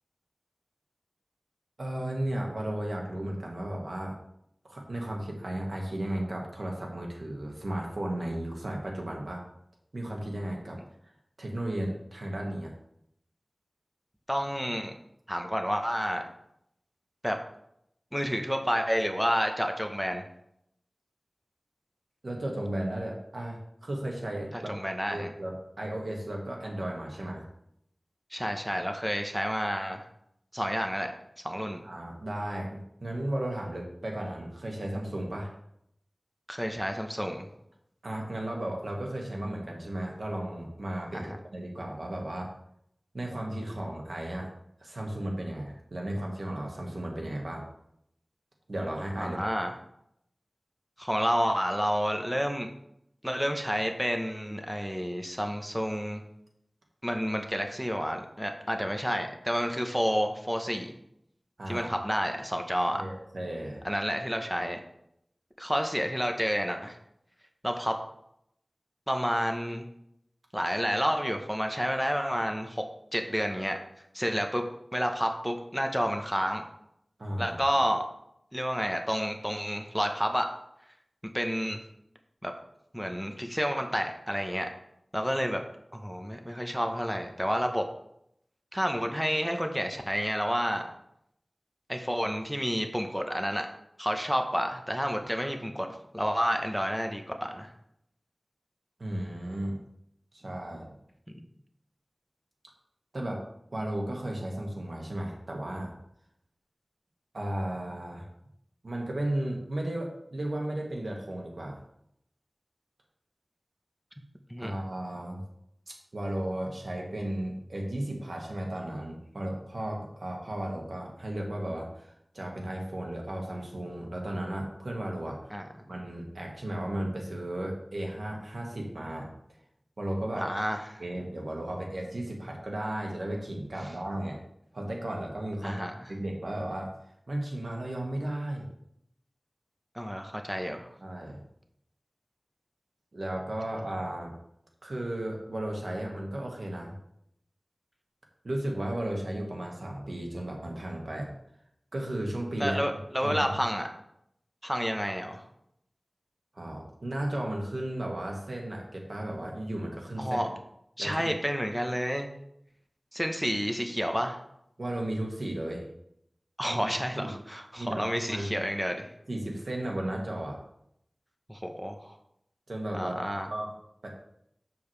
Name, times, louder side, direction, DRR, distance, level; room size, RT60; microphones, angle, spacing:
voice 1, 1.8-4.1 4.7-9.4 9.9-10.8 11.4-12.7 22.2-24.8 25.1-27.5 31.8-35.5 38.0-42.5 43.1-44.5 44.8-47.6 48.7-49.4 61.6-62.0 62.9-63.9 77.2-77.6 99.0-99.8 100.3-100.9 103.1-103.4 103.7-105.9 107.3-108.3 108.8-111.8 114.6-115.4 115.9-125.4 125.9-129.3 130.0-130.5 131.0-134.4 134.7-135.8 136.1-136.9 137.3-138.7 141.0-141.4 143.1-144.3 144.8-146.9 148.4-151.3 151.9-152.8 153.2-153.6 156.5-160.4 161.0-161.3 164.8-165.9 166.7-166.9 167.2-167.3 167.8-168.6 169.3-170.6 172.7-173.1 173.5-173.7 174.0-174.1, right 1 dB, 85° right, 0 dB, 1.6 m, -34 dB
voice 2, 14.3-14.9 15.3-16.2 17.2-17.4 18.1-20.2 24.5-25.3 28.3-30.0 30.5-31.1 31.4-31.8 36.5-37.5 41.1-41.4 49.2-49.7 51.0-52.7 53.2-56.2 57.0-60.9 61.7-63.0 63.8-64.8 65.6-67.0 67.6-68.0 69.1-69.9 70.5-72.8 73.1-73.8 74.1-74.6 74.9-76.6 77.4-78.1 78.5-80.5 81.3-81.8 82.4-82.5 82.9-84.7 85.1-85.6 85.9-87.9 88.7-90.8 91.9-93.7 94.0-95.9 96.1-97.7 114.5-114.7 125.5-125.9 130.4-131.0 135.6-135.9 139.9-140.9 152.6-153.9 154.6-155.4 160.2-160.5 161.0-162.3 163.1-164.4 166.6-169.1 171.5-172.1 172.9-173.5, equal, ahead, 4 dB, 1.0 m, -30 dB
7.7 x 7.0 x 3.3 m, 0.74 s
wide cardioid pair, 50°, 0 cm